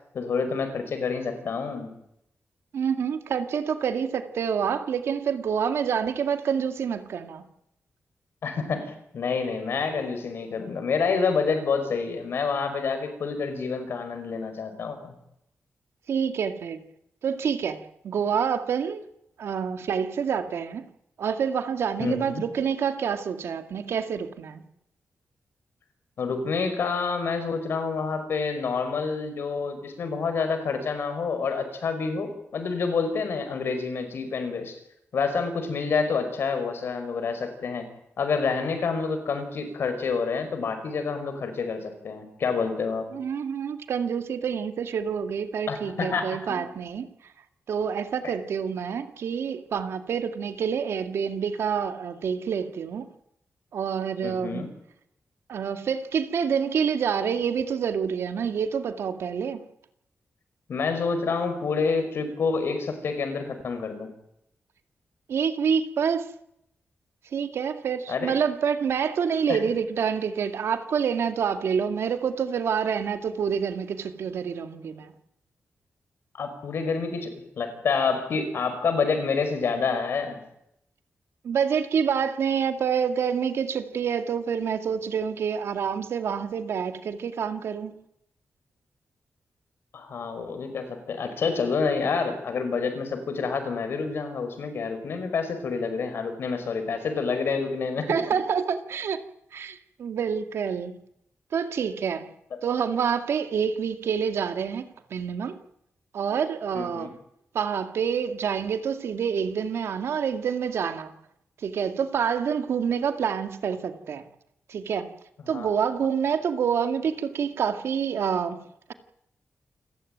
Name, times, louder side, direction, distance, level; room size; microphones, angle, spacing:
voice 1, 0.1-1.9 8.4-15.1 22.0-22.4 26.2-34.8 35.1-37.9 38.2-43.0 45.7-46.6 48.2-48.3 54.2-54.7 60.7-64.1 68.1-68.4 69.5-69.6 76.4-80.4 89.9-98.2 106.7-107.1 115.5-115.7, left 5 dB, 60° left, 5.5 m, -28 dB
voice 2, 2.7-7.4 16.1-16.8 17.2-19.0 19.4-20.8 21.2-24.6 43.1-47.1 47.7-53.1 53.7-54.7 55.5-59.7 65.3-66.3 67.3-75.1 81.4-87.9 98.1-99.2 99.5-100.9 101.5-102.3 102.6-105.6 106.1-107.1 107.5-111.1 111.6-114.2 114.7-115.1 115.5-118.6, right 7 dB, 80° right, 2.1 m, -27 dB
28.5 x 15.0 x 9.2 m
wide cardioid pair, 175°, 4 cm